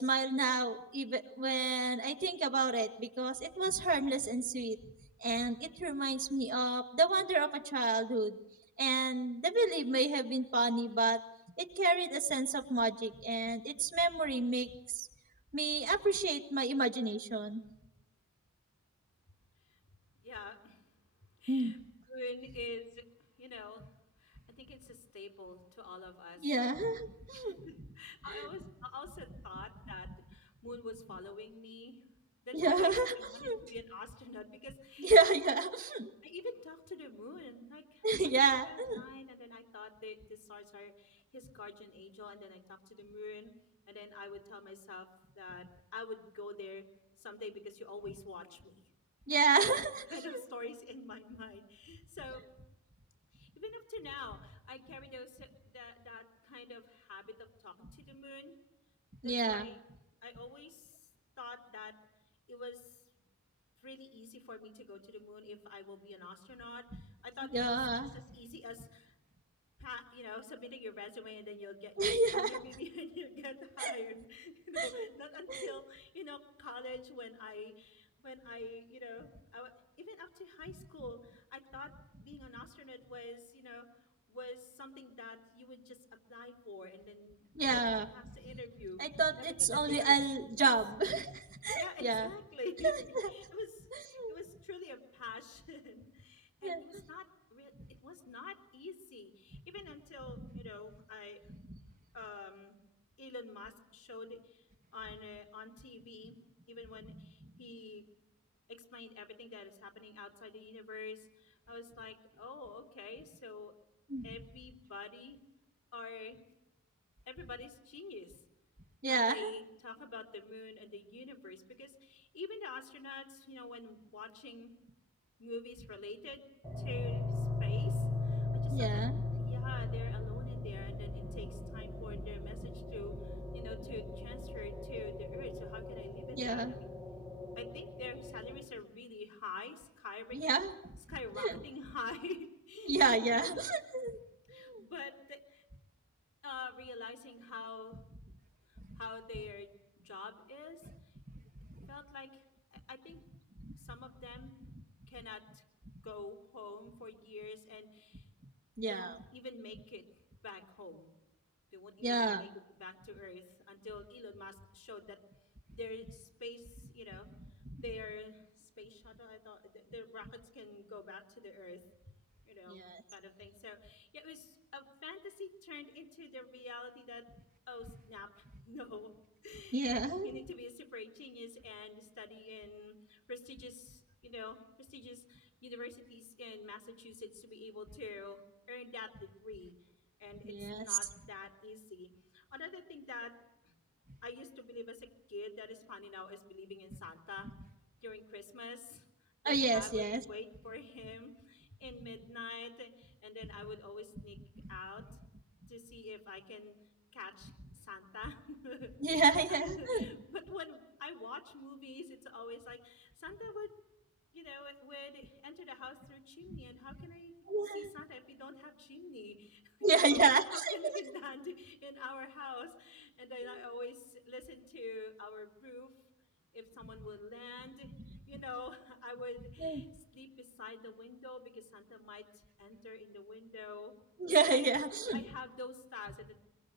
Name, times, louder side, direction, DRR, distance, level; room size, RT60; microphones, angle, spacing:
voice 1, 0.0-4.8 5.2-8.4 8.8-11.2 11.6-15.1 15.5-17.6 21.5-21.8 26.4-27.6 32.5-33.6 35.0-36.1 38.0-39.0 49.3-50.4 59.2-59.7 67.5-68.1 72.0-72.5 73.8-73.9 74.8-75.0 75.5-75.7 87.6-88.1 89.0-92.3 92.8-93.3 93.9-94.4 96.6-96.8 101.5-101.6 114.1-114.2 119.0-119.6 128.7-129.1 136.3-136.7 140.3-140.7 141.4-141.5 142.9-144.2 144.5-144.8 151.7-151.9 153.6-153.7 158.8-159.1 162.0-162.4 172.7-173.0 179.7-180.3 190.4-190.8 199.4-200.2 209.0-210.0 216.5-216.6 217.5-217.9 219.8-221.0 229.6-229.8 234.2-235.2, right 3 dB, 40° right, 4 dB, 1.9 m, -31 dB
voice 2, 20.2-20.8 21.4-21.8 22.1-23.0 23.4-23.9 24.2-26.5 27.3-32.0 32.4-35.1 36.2-43.5 43.9-45.1 45.3-45.7 45.9-46.8 47.2-48.7 49.6-49.8 50.1-52.4 53.3-58.5 59.2-59.8 60.2-60.9 61.4-61.9 62.5-62.8 63.8-67.8 68.1-69.1 69.8-79.7 80.0-81.9 82.2-83.9 84.3-87.4 87.7-87.8 88.1-89.0 89.3-90.7 91.7-97.7 98.0-101.4 102.1-102.8 103.2-104.6 104.9-106.4 106.7-108.0 108.7-113.7 114.2-115.4 115.9-116.4 117.3-118.3 119.1-124.7 125.4-126.4 126.8-129.0 129.3-136.9 137.6-140.4 141.1-143.6 144.5-145.6 146.4-148.0 148.7-149.7 150.0-151.1 151.9-152.4 152.7-153.2 153.8-154.6 155.1-155.6 156.0-158.3 158.8-160.0 160.4-161.1 161.7-165.2 165.7-167.3 167.8-171.8 172.4-177.2 177.7-179.1 179.4-188.4 188.7-189.7 190.2-193.3 194.2-197.5 198.0-199.1 199.4-204.4 204.7-205.0 205.7-206.7 207.1-213.7 214.3-217.3 217.7-219.6 219.9-225.9 226.5-227.9 228.3-229.9 230.1-233.9 234.5-234.7 235.1-236.3, left 3 dB, 90° left, 2 dB, 3.4 m, -47 dB
sound 1, 126.6-138.6, left 2 dB, 10° left, 7.2 m, -38 dB
24.5 x 23.0 x 8.4 m, 0.90 s
head